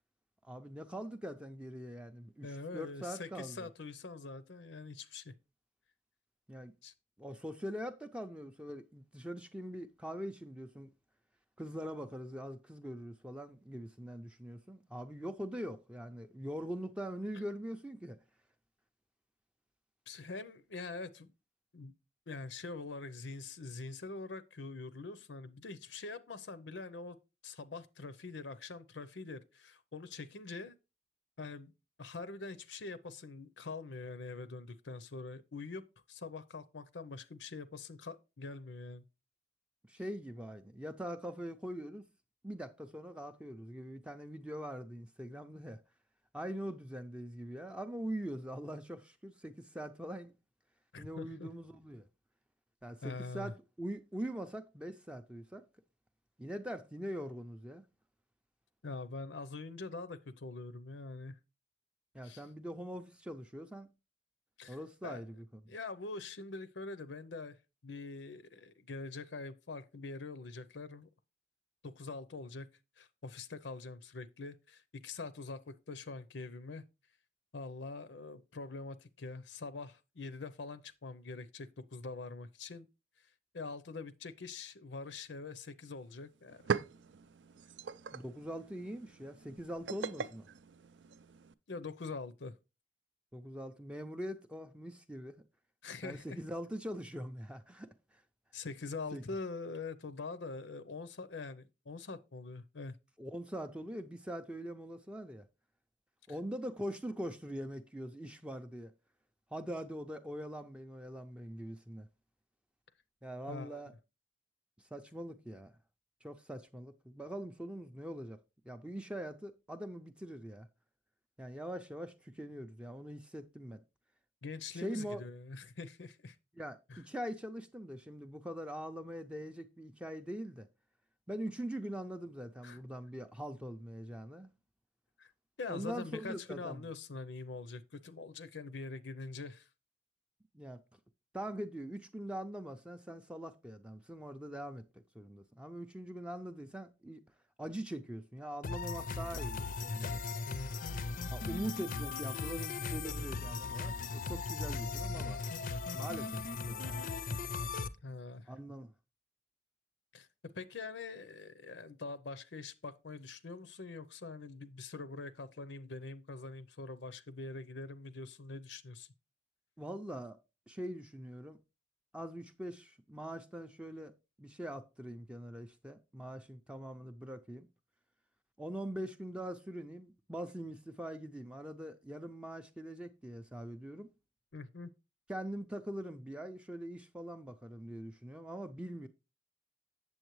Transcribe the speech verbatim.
Abi ne kaldı zaten geriye yani? üç dört Ee, saat sekiz kaldı. saat uyusan zaten yani hiçbir şey. Yani o sosyal hayat da kalmıyor bu sefer. Dışarı çıkayım bir kahve içeyim diyorsun. Kızlara bakarız, az kız görürüz falan gibisinden düşünüyorsun. Abi yok, o da yok. Yani yorgunluktan önünü görmüyorsun ki. Hem ya evet, yani şey olarak zihins- zihinsel olarak yo- yoruluyorsun, hani bir de hiçbir şey yapmasan bile hani o sabah trafiğidir, akşam trafiğidir, onu çekince hani harbiden hiçbir şey yapasın kalmıyor yani. Eve döndükten sonra uyuyup sabah kalkmaktan başka bir şey yapasın ka- gelmiyor yani. Şey gibi aynı. Yatağa kafayı koyuyoruz. Bir dakika sonra kalkıyoruz gibi bir tane video vardı Instagram'da ya. Aynı o düzendeyiz gibi ya. Ama uyuyoruz Allah'a çok şükür. sekiz saat falan yine uyuduğumuz oluyor. Yani sekiz Ee, saat uy- uyumasak, beş saat uyusak yine dert, yine yorgunuz ya. Ya ben az uyuyunca daha da kötü oluyorum yani. Ya sen bir de home office çalışıyorsan orası da Ya, ayrı bir konu. ya bu şimdilik öyle de ben de bir gelecek ay farklı bir yere yollayacaklar. dokuz altı olacak. Ofiste kalacağım sürekli. iki saat uzaklıkta şu anki evime. Valla e, problematik ya. Sabah yedide falan çıkmam gerekecek dokuzda varmak için. E altıda bitecek iş. Varış eve sekiz olacak. Yani dokuz altı iyiymiş ya. sekiz altı olmasın o. ya dokuz altı. dokuz altı memuriyet, oh mis gibi. Ben sekiz altı çalışıyorum ya. sekiz altı, sekiz evet, o daha da e, on saat, yani on saat mi oluyor? Evet. on saat oluyor. Bir saat öğle molası var ya. Onda da koştur koştur yemek yiyoruz iş var diye. Hadi hadi, o da oyalanmayın oyalanmayın gibisine. Ya Ha. valla saçmalık ya. Çok saçmalık. Bakalım sonumuz ne olacak? Ya bu iş hayatı adamı bitirir ya. Yani yavaş yavaş tükeniyoruz ya. Onu hissettim ben. Şey Gençliğimiz mi o- gidiyor yani. Ya iki ay çalıştım da şimdi bu kadar ağlamaya değecek bir iki ay değil de. Ben üçüncü gün anladım zaten buradan bir halt olmayacağını. Ya Ondan zaten sonra birkaç güne zaten anlıyorsun hani iyi mi olacak, kötü mü olacak yani bir yere gidince. ya dank ediyor. Üç günde anlamazsan sen salak bir adamsın. Orada devam etmek zorundasın. Ama üçüncü gün anladıysan i- acı çekiyorsun. Ya anlamamak daha iyi. Ha, umut etmek ya. Buranın düzelebilir yani. Bu çok güzel bir durum ama maalesef Ha. anlam. E peki yani, e, yani daha başka iş bakmayı düşünüyor musun, yoksa hani bir, bir süre buraya katlanayım, deneyim kazanayım, sonra başka bir yere giderim mi diyorsun, ne düşünüyorsun? Valla şey düşünüyorum. Az üç beş maaştan şöyle bir şey attırayım kenara işte. Maaşın tamamını bırakayım. on on beş gün daha sürüneyim. Basayım istifaya gideyim. Arada yarım maaş gelecek diye hesap ediyorum. Hı hı. Kendim takılırım bir ay. Şöyle iş falan bakarım diye düşünüyorum. Ama bilmiyorum.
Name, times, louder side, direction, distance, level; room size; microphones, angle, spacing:
voice 1, 0.5-2.5 2.7-3.7 6.5-6.7 7.2-10.9 11.6-18.2 39.9-42.1 42.4-45.8 46.3-50.3 51.0-52.0 52.8-55.6 56.4-57.8 62.1-63.9 64.7-65.4 88.1-90.5 93.3-95.4 96.0-98.2 99.1-99.2 103.2-105.5 106.3-108.9 109.5-112.1 113.2-113.9 114.9-115.7 116.2-118.4 118.6-120.7 121.4-123.8 124.7-125.2 126.5-130.7 131.3-134.5 135.7-136.8 140.5-140.8 141.3-144.8 145.1-147.2 147.6-150.2 151.3-155.4 155.9-157.0 158.5-158.9 169.8-170.4 170.7-171.6 172.1-177.7 178.6-184.1 185.3-189.1, equal, 5° right, 0.4 m, -43 dB
voice 2, 2.4-5.3 6.8-6.9 20.1-21.3 21.7-21.9 22.3-27.2 27.4-30.7 31.4-31.7 32.0-35.8 36.1-39.0 50.9-51.5 53.0-53.5 58.8-61.3 62.2-62.4 64.6-64.8 65.0-65.2 65.7-67.6 67.8-71.1 71.8-72.7 73.0-76.8 77.5-82.9 83.5-86.6 91.7-92.5 95.8-96.4 98.5-102.9 113.5-113.8 124.4-126.4 126.9-127.0 132.6-132.8 135.2-135.3 135.6-139.7 151.6-151.7 158.0-158.5 160.1-160.3 160.5-169.1 184.5-184.9, left 3 dB, 90° left, 0.7 m, -44 dB
sound 1, 86.0-86.1 86.4-91.5, right 6 dB, 75° right, 0.4 m, -41 dB
sound 2, 148.6-157.9, left 4 dB, 50° left, 0.5 m, -38 dB
7.9 x 7.2 x 3.1 m
head